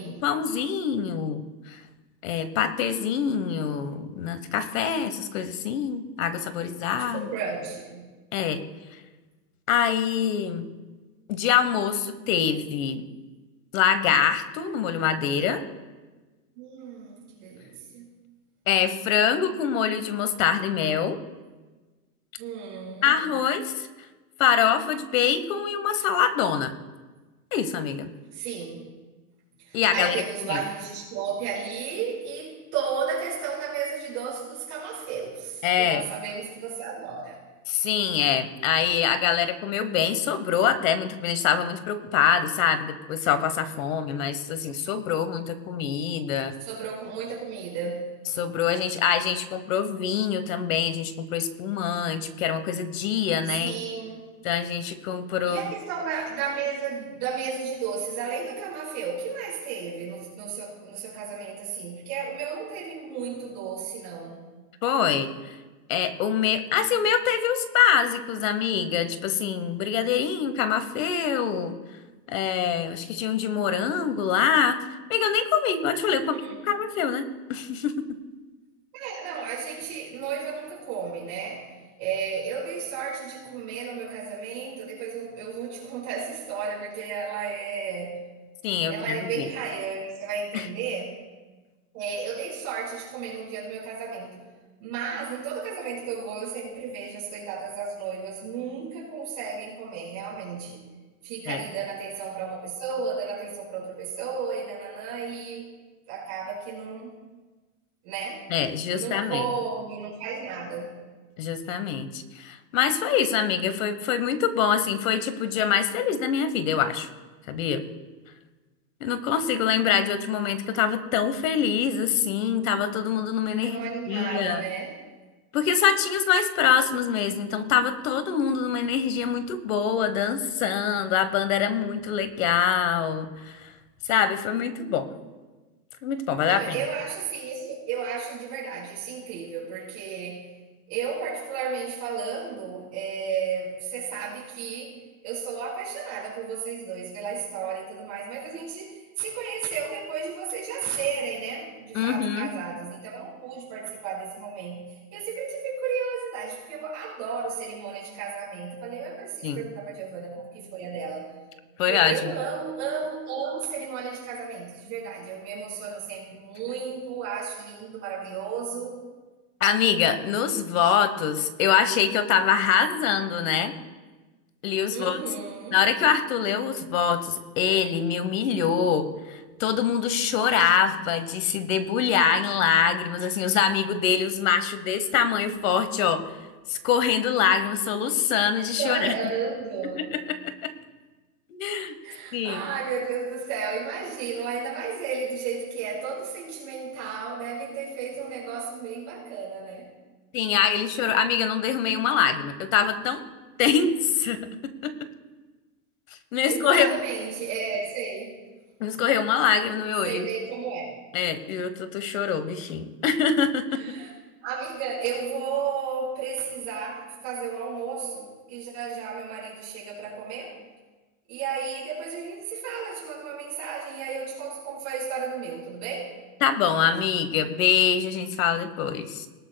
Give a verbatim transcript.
pãozinho, é, patezinho, café, essas coisas assim, água saborizada. Tipo brunch. É. Aí, de almoço teve lagarto no molho madeira. Hum, que delícia. É, frango com molho de mostarda e mel. Hum. Arroz, farofa de bacon e uma saladona. É isso, amiga. Sim. E a Aí temos barris de chopp ali e toda a questão da mesa de doce dos camafeus, que nós É, sabemos que você adora. sim, é. Aí a galera comeu bem, sobrou até muita comida. A gente tava muito preocupado, sabe? Do pessoal passar fome, mas assim, sobrou muita comida. Sobrou com muita comida. Sobrou a gente. Ah, a gente comprou vinho também, a gente comprou espumante, porque era uma coisa dia, né? Sim. Então a gente E a comprou. questão da, da mesa da mesa de doces, além do camafeu, o que mais teve no, no seu, no seu casamento, assim? Porque o meu não teve muito doce, não. Foi. É, o meu. Assim, o meu teve os básicos, amiga. Tipo assim, brigadeirinho, camafeu. É, acho que tinha um de morango lá. Amiga, eu nem comi, igual eu te falei, eu comi com camafeu, né? É, não, a gente, noiva nunca come, né? É, eu dei sorte de comer no meu casamento, depois eu, eu vou te contar essa história, porque ela é, Sim, eu ela é quero bem ver. raiante, você vai entender. É, eu dei sorte de comer no dia do meu casamento. Mas em todo casamento que eu vou, eu sempre vejo as coitadas das noivas nunca conseguem comer, realmente. Fica ali É. dando atenção para uma pessoa, dando atenção para outra pessoa, e nananã, e acaba que não, né? É, Não justamente. come, não faz nada. Justamente. Mas foi isso, amiga. Foi, foi muito bom, assim. Foi tipo o dia mais feliz da minha vida, eu acho. Sabia? Eu não consigo lembrar de outro momento que eu tava tão feliz, assim. Tava todo mundo numa Tão animada, energia. né? Porque só tinha os mais próximos mesmo. Então tava todo mundo numa energia muito boa, dançando. A banda era muito legal. Sabe? Foi muito bom. Foi muito bom, valeu a Não, pena. eu acho assim, isso, eu acho de verdade isso incrível, porque eu, particularmente falando, é, você sabe que eu sou apaixonada por vocês dois, pela história e tudo mais, mas a gente se conheceu depois de vocês já serem, né, de fato Uhum. casados, então eu não pude participar desse momento. Eu sempre tive curiosidade, porque eu adoro cerimônia de casamento. Eu falei, eu preciso Sim. perguntar pra Giovana como que foi a dela. Foi Porque eu ótimo. amo, amo, amo cerimônia de casamento, de verdade. Eu me emociono sempre muito, acho lindo, maravilhoso. Amiga, nos votos, eu achei que eu tava arrasando, né? Li os votos. Na hora Uhum. que o Arthur leu os votos, ele me humilhou. Todo mundo chorava de se debulhar em lágrimas, assim, os amigos dele, os machos desse tamanho forte, ó, escorrendo lágrimas, soluçando de chorar. Chorando. Sim. Ai, meu Deus do céu, imagino. Ainda mais ele, do jeito que é, todo sentimental, deve ter feito um negócio bem bacana, né? Sim, aí ele chorou. Amiga, eu não derramei uma lágrima. Eu tava tão tensa. Não escorreu, Exatamente, é, sei. não escorreu uma lágrima no meu Sei olho. bem como é. É, e o Tutu chorou, bichinho. Amiga, eu vou precisar fazer o almoço, que já já meu marido chega para comer. E aí depois a gente se fala, te mando uma mensagem e aí eu te conto como foi a história do meu, tudo bem? Tá bom, amiga. Beijo, a gente se fala depois.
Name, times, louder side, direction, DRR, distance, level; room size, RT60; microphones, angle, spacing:
voice 1, 0.0-1.4 1.7-1.8 2.2-7.3 8.3-8.6 9.7-10.7 11.3-13.0 13.7-15.6 18.7-21.2 23.0-23.7 24.4-26.7 27.5-28.1 29.7-30.2 30.5-30.6 35.6-36.0 37.7-46.5 48.4-53.8 54.4-55.6 64.8-65.3 65.9-71.7 72.3-74.8 75.1-76.4 76.6-77.2 77.5-77.9 88.6-89.5 90.5-90.6 101.5-101.6 108.5-109.4 111.4-117.1 117.5-117.8 119.0-123.8 124.1-124.6 125.5-133.7 134.0-135.1 136.0-136.8 151.9-152.5 159.4-159.7 161.8-162.3 169.6-173.7 174.6-175.2 175.7-186.2 186.7-189.1 190.0-190.2 190.6-190.7 191.5-191.9 192.3-192.6 200.3-203.2 203.6-204.4 204.8-204.9 206.3-207.0 208.8-210.3 211.1-213.8 226.4-229.3, left 8 dB, 55° left, 12 dB, 1.2 m, -24 dB
voice 2, 7.0-8.1 16.6-18.1 22.4-23.2 28.3-28.8 29.6-37.4 46.6-48.1 53.5-54.3 55.5-64.5 76.1-76.5 78.9-81.7 82.0-88.2 88.9-91.1 91.9-94.4 94.8-100.8 101.2-105.7 106.1-107.2 108.0-108.4 108.9-111.0 123.6-124.9 136.4-140.5 140.9-145.0 145.2-161.3 161.9-168.9 174.9-175.8 188.8-190.1 192.0-199.9 206.5-208.3 210.0-210.9 213.8-214.1 214.4-220.5 221.3-226.1, right 6 dB, 45° right, -6 dB, 5.2 m, -33 dB
19.5 x 18.0 x 2.3 m, 1.3 s
supercardioid pair, 165°, 47 cm